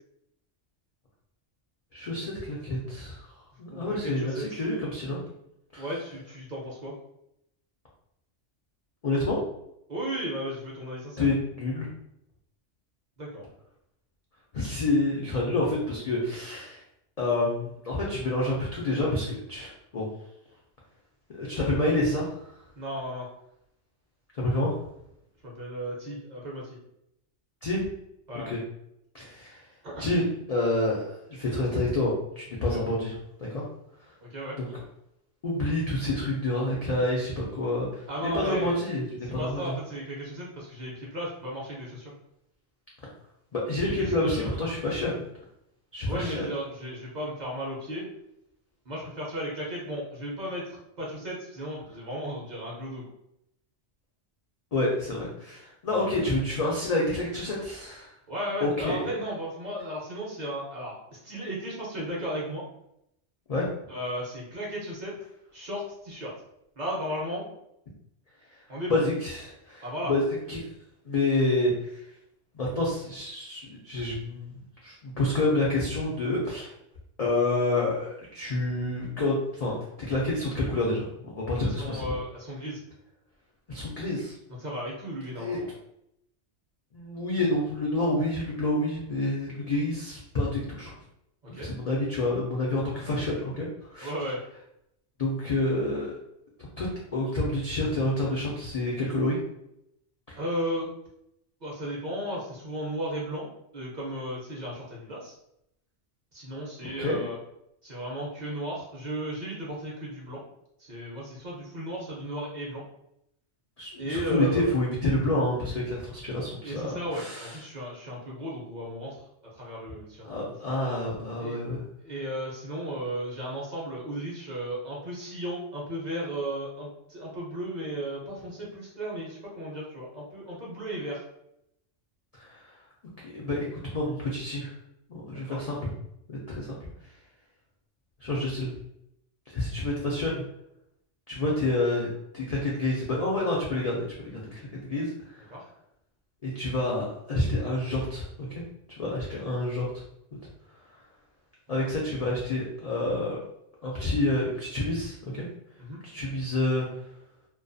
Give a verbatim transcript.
Chaussettes, claquettes. Ah ouais, Ok, c'est assez chaussettes. curieux comme style, hein. Ouais, tu, tu t'en penses quoi? Honnêtement, Oui, oui, bah, je veux ton avis sincère. t'es nul. D'accord. C'est. Enfin, nul en fait, parce que. euh, En fait, tu mélanges un peu tout déjà, parce que. Tu... Bon. Tu t'appelles Maïlé, c'est ça? Non, non, non. Tu t'appelles comment? Je m'appelle euh, Ti. Appelle-moi Ti. Ti? Ok. Voilà. Ti, euh, je vais être honnête avec toi, tu n'es pas un Ok. bandit, d'accord? Ok, ouais. Donc, oublie tous ces trucs de racaille, je sais pas quoi. Ah Tu non, n'es non, pas un mais bandit, tu n'es c'est pas pas un ça. En bandit. fait, c'est mes claquettes chaussettes parce que j'ai les pieds plats, je peux pas marcher avec des chaussures. Bah, j'ai le Et pied j'essaie plat aussi, de. pourtant je suis pas chien. Je suis pas Ouais, mais je veux chien. dire, je vais, je vais pas me faire mal aux pieds. Moi, je préfère, tu vois, les claquettes. Bon, je vais pas mettre pas de chaussettes, sinon, j'ai vraiment, on dirait un clodo, quoi. Ouais, c'est vrai. Non, ok, tu, tu fais un style avec des claques de chaussettes. Ouais, ouais, ouais. Ok. Alors, en fait, non, pour moi, alors sinon, c'est un. Alors, style été, je pense que tu vas être d'accord avec moi. Ouais. Euh, c'est claquettes chaussettes, short, t-shirt. Là, normalement, on est bon. Basique. Ah, voilà. Basique. Mais maintenant, c'est- je, je- je me pose quand même la question de. Euh, tu. Quand, enfin, tes claquettes sont de quelle couleur déjà? On va partir Elles de ce sont, principe. euh, elles sont grises. Elles sont grises. Donc ça va avec tout, le gris, Et normalement. oui et non. Le noir, oui. Le blanc, oui. Mais le gris, c'est pas du tout, je trouve. Ok. C'est mon avis, tu vois. Mon avis en tant que fashion, ok? Ouais, ouais. Donc, euh, donc toi, t- en termes de t-shirt et en termes de short, c'est quel coloris? Euh, bah, ça dépend. C'est souvent noir et blanc. Euh, comme, euh, tu sais, j'ai un short Adidas. Sinon, c'est Ok. euh, c'est vraiment que noir. Je j'évite de porter que du blanc. C'est moi, c'est soit du full noir, soit du noir et blanc. Et Surtout l'été, il euh, faut éviter le blanc, hein, parce qu'avec la transpiration, tout et c'est ça. ça, ouais. En plus, je suis un, je suis un peu gros, donc on voit mon ventre à travers le, le t-shirt. Ah, ah, ah ouais, Et ouais. et euh, sinon, euh, j'ai un ensemble Oudrich euh, un peu cyan, un peu vert, euh, un, tu sais, un peu bleu, mais euh, pas foncé, plus clair, mais je sais pas comment dire, tu vois. Un peu un peu bleu et vert. Ok, bah écoute-moi, mon petit T. Bon, je vais faire D'accord? simple. Je vais être très simple. Change de style. Si tu veux être fashion, tu vois tes, euh, tes claquettes gaze. Bah, en vrai, non, tu peux les garder. Tu peux les garder, tes claquettes gaze. D'accord? Et tu vas acheter un jort, ok? Tu vas acheter Ok. un jort. Avec ça, tu vas acheter euh, un petit, euh, une petite chemise, ok? Mhm. Petite chemise. euh,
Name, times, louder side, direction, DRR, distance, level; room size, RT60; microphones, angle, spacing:
voice 1, 1.9-5.2 5.7-5.8 9.0-9.4 11.2-11.9 14.5-16.8 17.2-20.1 21.3-22.6 24.3-24.8 27.6-27.8 28.3-28.6 29.1-29.6 30.0-33.7 34.6-34.7 35.4-39.8 43.5-45.2 45.9-46.5 54.7-58.1 58.6-59.1 63.5-63.7 68.9-70.7 71.0-72.0 72.5-74.5 74.8-76.7 77.2-82.2 83.7-84.4 85.4-85.6 86.9-90.9 91.6-94.1 95.2-96.1 96.8-99.4 100.3-100.4 107.0-107.3 113.8-117.6 120.2-121.8 132.3-132.8 133.2-134.7 135.1-135.8 136.3-136.8 138.2-138.8 139.5-140.4 141.3-142.1 142.3-145.5 146.4-148.6 148.9-149.9 151.7-153.4 153.8-155.5 156.0-156.9, left 2 dB, 60° left, -4 dB, 0.4 m, -28 dB
voice 2, 3.7-4.6 5.8-6.9 9.9-11.2 13.2-13.5 22.8-23.3 25.4-26.8 28.3-28.5 29.8-30.1 32.7-32.8 34.2-34.6 38.1-38.8 39.2-42.1 43.8-44.5 46.1-48.1 48.9-53.0 55.9-56.3 58.3-62.6 63.9-65.1 65.5-66.3 66.8-67.5 68.7-69.0 69.8-70.1 81.8-82.8 84.6-85.7 91.5-91.7 94.0-94.4 100.4-100.9 101.6-105.3 106.3-107.4 107.8-110.4 110.8-112.8 114.0-114.7 116.6-119.2 119.5-120.4 121.4-121.6 122.0-131.2 135.3-135.6 145.5-145.6 149.3-149.4 155.8-156.0, equal, 50° right, -4 dB, 0.6 m, -35 dB
2.3 x 2.3 x 2.5 m, 0.78 s
omnidirectional pair, 1.2 m